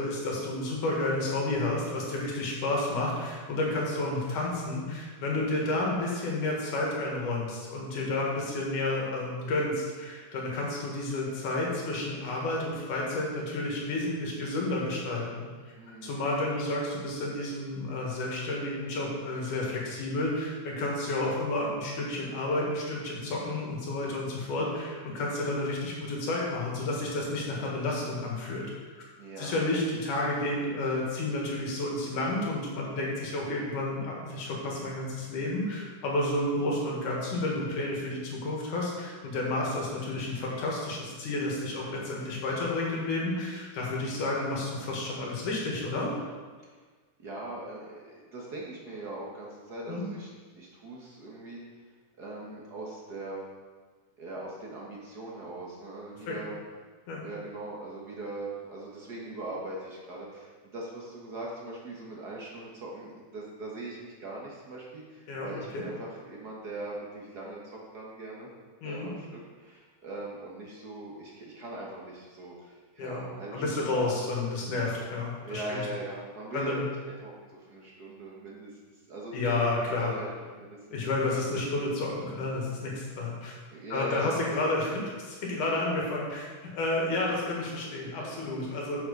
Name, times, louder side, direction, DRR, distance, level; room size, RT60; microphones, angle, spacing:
voice 1, 0.0-15.7 16.0-28.7 28.9-29.0 29.4-46.3 49.9-50.0 56.3-56.4 57.1-57.2 65.3-65.5 65.7-65.8 68.8-69.1 73.0-73.2 73.5-75.9 76.5-76.9 79.3-80.1 80.9-83.6 83.9-89.0, left 2 dB, 80° left, -3 dB, 3.3 m, -31 dB
voice 2, 15.8-16.2 29.2-29.7 47.2-51.6 52.2-53.4 54.2-56.6 57.2-67.6 67.9-68.5 68.8-74.3 75.4-76.8 77.2-78.7 79.1-79.7 80.0-80.8 81.1-81.3 83.7-84.4 87.7-87.8, right 2 dB, 55° right, -3 dB, 1.1 m, -40 dB
7.5 x 7.2 x 5.3 m, 1.5 s
omnidirectional pair, 3.6 m